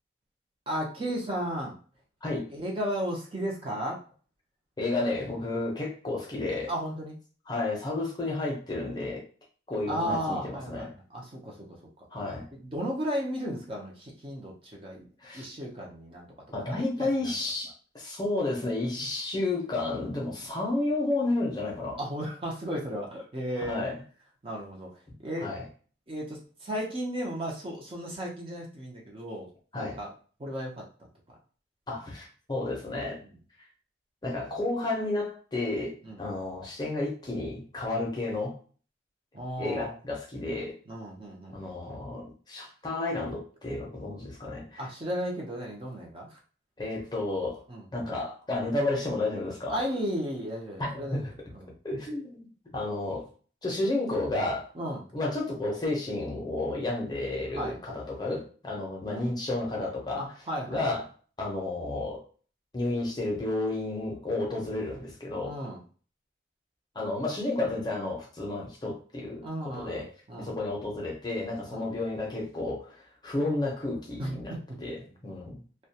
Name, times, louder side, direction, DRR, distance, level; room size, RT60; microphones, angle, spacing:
voice 1, 0.7-1.8 2.5-4.0 6.7-7.2 9.9-11.7 12.5-15.1 15.3-16.3 16.7-17.3 19.0-19.1 22.0-23.8 24.4-24.9 25.2-25.5 26.1-29.5 29.7-30.1 30.4-31.1 36.0-36.2 39.3-39.9 40.9-41.8 44.8-46.4 47.7-47.8 49.7-51.3 51.5-51.7 54.8-55.0 57.6-57.8 59.1-59.3 60.2-60.9 65.4-65.8 69.4-70.6 71.7-71.9 74.2-74.6, equal, 30° right, -2 dB, 0.5 m, -34 dB
voice 2, 4.8-6.7 7.5-9.2 9.7-10.9 12.1-12.5 15.2-15.4 16.5-22.0 23.7-23.9 25.4-25.7 29.7-30.0 31.9-33.2 34.2-38.6 39.6-40.7 41.5-44.9 46.8-47.6 47.9-49.8 50.8-51.3 51.8-52.5 52.7-53.3 53.6-54.7 55.1-60.2 60.7-61.0 61.4-62.2 62.7-65.5 66.9-70.1 70.4-75.6, left 2 dB, 25° left, -2 dB, 0.6 m, -31 dB
2.3 x 2.2 x 2.7 m, 0.40 s
head